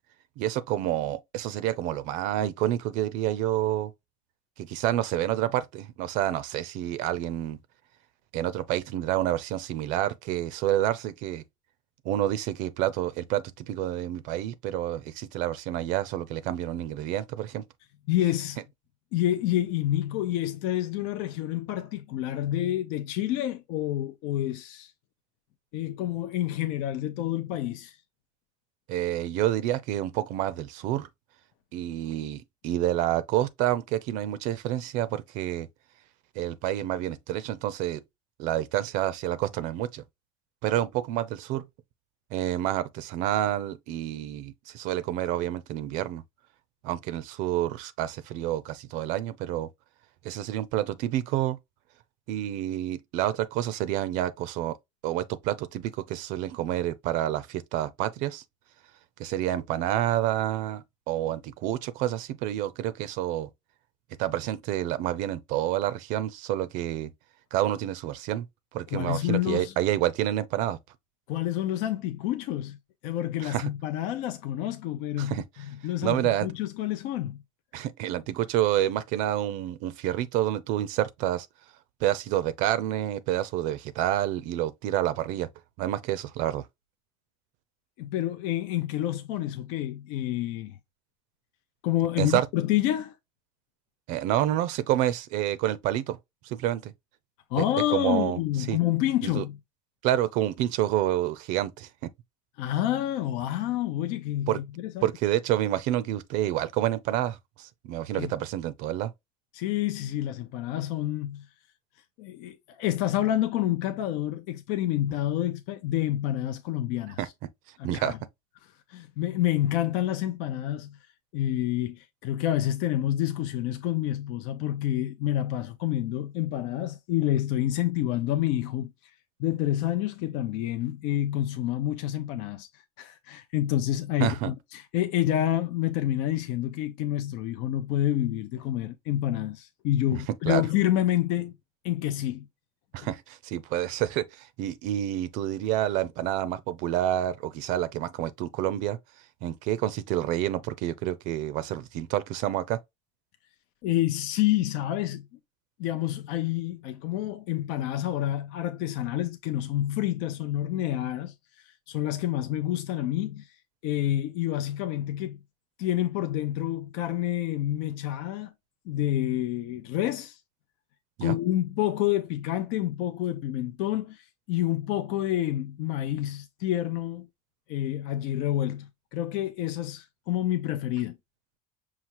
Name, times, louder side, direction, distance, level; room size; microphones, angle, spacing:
voice 1, 0.4-3.9 4.6-7.6 8.3-11.5 12.0-17.6 28.9-31.1 31.7-35.7 36.4-38.0 38.4-40.0 40.6-41.7 42.3-46.2 46.8-49.7 50.2-51.6 52.3-54.8 55.0-58.4 59.2-63.5 64.2-67.1 67.5-68.5 68.7-70.8 73.4-73.7 75.2-75.4 76.0-76.5 77.7-81.5 82.0-85.5 85.8-86.7 92.2-92.5 94.1-96.2 96.4-96.9 97.6-97.7 97.9-98.4 98.7-98.8 99.2-99.4 100.0-102.1 104.5-104.6 105.0-109.1 117.2-117.3 117.8-118.1 134.2-134.5 140.1-140.6 142.9-149.0 149.4-152.8 171.2-171.4, right 13 dB, 70° right, 0.5 m, -28 dB
voice 2, 18.1-18.6 19.1-24.9 25.7-28.0 68.9-69.7 71.3-72.8 73.0-77.4 88.0-90.8 91.8-93.1 97.5-99.6 102.6-105.1 108.2-108.3 109.5-111.5 112.2-117.2 117.8-118.2 118.9-121.0 121.3-128.9 129.4-132.7 133.0-141.5 141.8-142.5 153.8-155.3 155.8-161.3 161.9-163.5 163.8-165.4 165.8-168.5 168.9-170.4 171.2-177.3 177.7-181.2, left 13 dB, 75° left, 0.6 m, -28 dB
5.7 x 2.4 x 2.9 m
cardioid pair, 140°, 14 cm